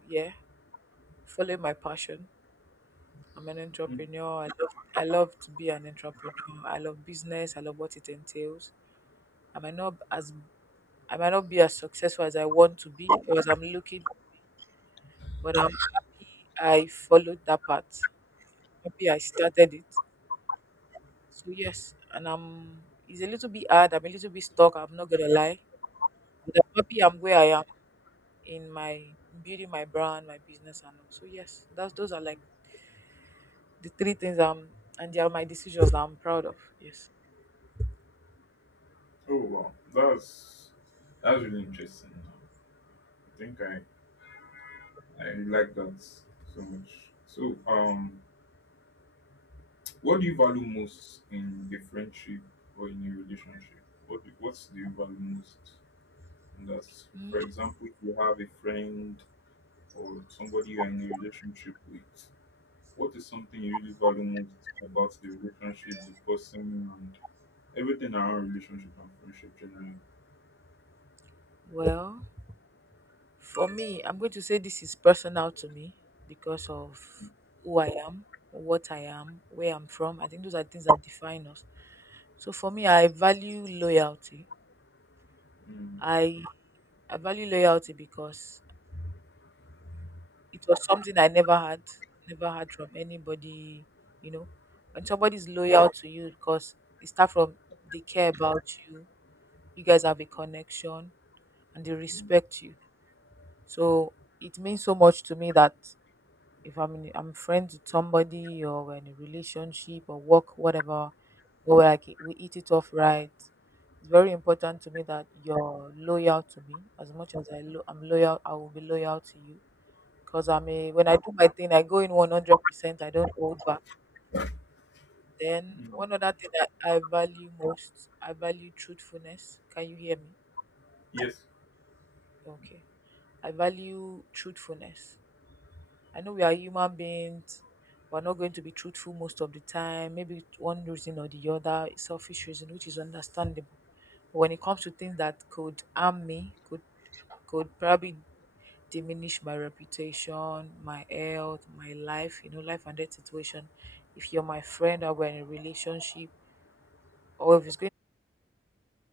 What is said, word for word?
Yeah, follow my passion. I'm an Mm. entrepreneur. I love I love to be an entrepreneur. I love business. I love what it entails. I might not as I might not be as successful as I want to be or as I'm looking, but I'm happy I followed that path. Happy I started it. So yes, and I'm it's a little bit hard. I'm a little bit stuck. I'm not gonna lie. But I'm happy I'm where I am in my building my brand, my business, and all. So yes, that's those are like the three things I'm and they are my decisions that I'm proud of. Yes. Oh wow, that's that's really interesting. I think I I like that so much. So um, what do you value most in a friendship or in a relationship? What do, what do you value most in that? For Mm, example, if you have a friend or somebody you're in a relationship with, what is something you really value most about the relationship, the person, and everything around relationship and friendship generally? well, for me, I'm going to say this is personal to me because of who I am, what I am, where I'm from. I think those are things that define us. So for me, I value loyalty. Mm, I I value loyalty because it was something I never had, never had from anybody. You know, when somebody's loyal to you, because it start from they care about you, you guys have a connection, and they mm, respect you. So it means so much to me that if I'm in, I'm friends with somebody or we're in a relationship or work, whatever, but we like we eat it off right. It's very important to me that you're loyal to me as much as I lo- I'm loyal. I will be loyal to you because I'm a when I do my thing, I go in one hundred percent. I don't hold back. Then mm. one other thing that I value most, I value truthfulness. Can you hear me? Yes. Okay. I value truthfulness. I know we are human beings. We're not going to be truthful most of the time. Maybe one reason or the other, selfish reason, which is understandable. But when it comes to things that could harm me, could could probably diminish my reputation, my health, my life, you know, life and death situation. If you're my friend or we're in a relationship, or if it's going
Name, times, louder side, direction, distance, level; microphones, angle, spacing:
voice 1, 1.4-2.2 3.4-5.3 5.6-8.6 9.5-10.4 11.1-12.7 13.0-13.8 15.4-15.9 16.6-18.0 19.0-19.8 21.5-22.8 23.1-25.6 26.7-27.6 28.5-29.1 29.3-30.4 31.2-31.4 31.8-32.4 34.0-34.7 35.0-36.5 57.2-57.3 65.9-66.0 71.7-72.2 73.5-75.9 76.5-76.9 77.6-78.2 78.5-81.5 82.5-84.4 86.0-86.5 87.1-87.8 88.2-88.4 90.7-91.8 92.3-93.8 94.2-94.4 94.9-96.7 97.2-97.5 97.9-99.0 99.9-101.1 101.8-102.7 103.8-104.1 104.4-105.7 106.8-111.1 111.7-113.3 114.0-116.4 116.7-119.2 119.5-119.6 120.3-123.8 125.4-127.9 128.2-128.9 129.2-129.4 129.8-130.2 132.5-132.6 133.4-134.9 136.1-137.4 138.1-138.6 138.9-143.6 144.3-146.8 147.1-147.2 147.5-148.2 148.9-149.7 150.0-153.1 153.3-153.7 154.2-156.3 157.4-157.9, right 1 dB, 15° right, 1.5 m, -27 dB
voice 2, 39.3-40.3 41.2-41.9 43.4-43.8 44.3-44.8 45.2-46.0 46.6-46.8 47.4-48.2 50.0-50.9 51.3-52.4 52.8-53.6 54.1-55.4 56.6-56.8 57.3-59.2 60.0-62.0 63.0-64.5 64.8-67.1 67.8-69.3 69.6-70.0 77.2-77.3 85.7-86.0 102.1-102.3 124.3-124.5 125.7-126.0 131.1-131.3, left 2 dB, 85° left, 4.2 m, -32 dB
head